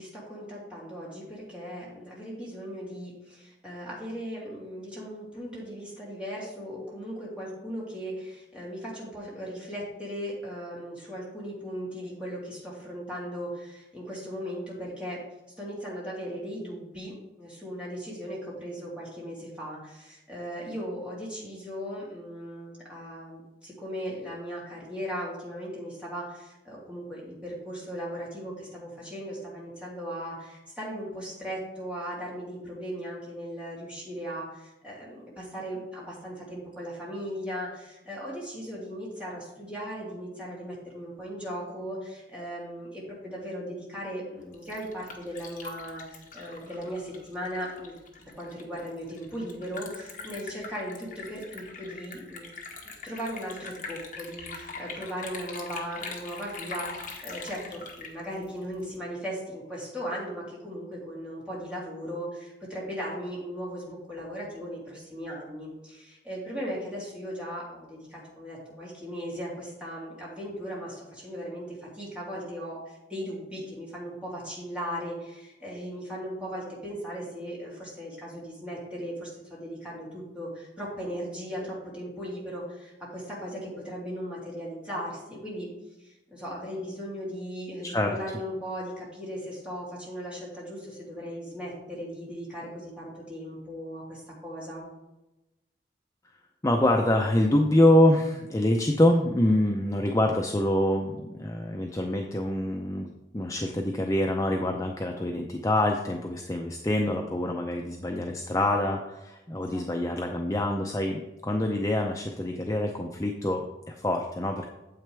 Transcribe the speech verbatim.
sta contattando oggi perché avrei bisogno di, ehm, avere, mhmm, diciamo un punto di vista diverso o comunque qualcuno che, ehm, mi faccia un po' f riflettere, uhm, su alcuni punti di quello che sto affrontando in questo momento, perché sto iniziando ad avere dei dubbi eh, su una decisione che ho preso qualche mese fa. Ehm, io ho deciso, mhmm, a siccome la mia carriera ultimamente mi stava o comunque il percorso lavorativo che stavo facendo stava iniziando a starmi un po' stretto, a darmi dei problemi anche nel riuscire a, ehm, passare abbastanza tempo con la famiglia, ehm, ho deciso di iniziare a studiare, di iniziare a rimettermi un po' in gioco, ehm, e proprio davvero dedicare, mhmm, gran parte della mia ehm, della mia settimana, mhmm, per quanto riguarda il mio tempo libero, nel cercare in tutto e per tutto di, mhmm, trovare un altro sbocco, di, ehm, provare una nuova una nuova via, ehm, certo, mhmm, magari che non si manifesti in questo anno, ma che comunque con un po' di lavoro potrebbe darmi un nuovo sbocco lavorativo nei prossimi anni. Ehm, il problema è che adesso io già ho dedicato, come ho detto, qualche mese a questa, mhmm, avventura, ma sto facendo veramente fatica. A volte ho dei dubbi che mi fanno un po' vacillare, ehm, mi fanno un po' a volte pensare se, ehm, forse è il caso di smettere, forse sto dedicando tutto troppa energia, troppo tempo libero a questa cosa che potrebbe non materializzarsi. Quindi, non so, avrei bisogno di ehm, di Certo. parlarne un po', di capire se sto facendo la scelta giusta o se dovrei smettere di dedicare così tanto tempo a questa cosa. Ma guarda, il dubbio è lecito, mhmm, non riguarda solo, ehm, eventualmente un una scelta di carriera, no, riguarda anche la tua identità, il tempo che stai investendo, la paura magari di sbagliare strada o di Esatto. sbagliarla cambiando. Sai, quando l'idea è una scelta di carriera il conflitto è forte, no,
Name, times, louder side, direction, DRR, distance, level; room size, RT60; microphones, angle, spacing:
voice 1, 0.0-15.2 15.6-47.9 48.4-52.5 53.0-85.7 86.0-94.9 109.7-109.9, equal, 5° right, -6 dB, 2.8 m, -37 dB
Liquid, 44.4-59.0, left 4 dB, 45° left, 1.4 m, -42 dB
voice 2, 87.8-88.2 96.6-103.1 103.3-114.7, left 1 dB, 20° left, 1 dB, 0.5 m, -25 dB
9.2 x 7.7 x 3.4 m, 1.0 s
head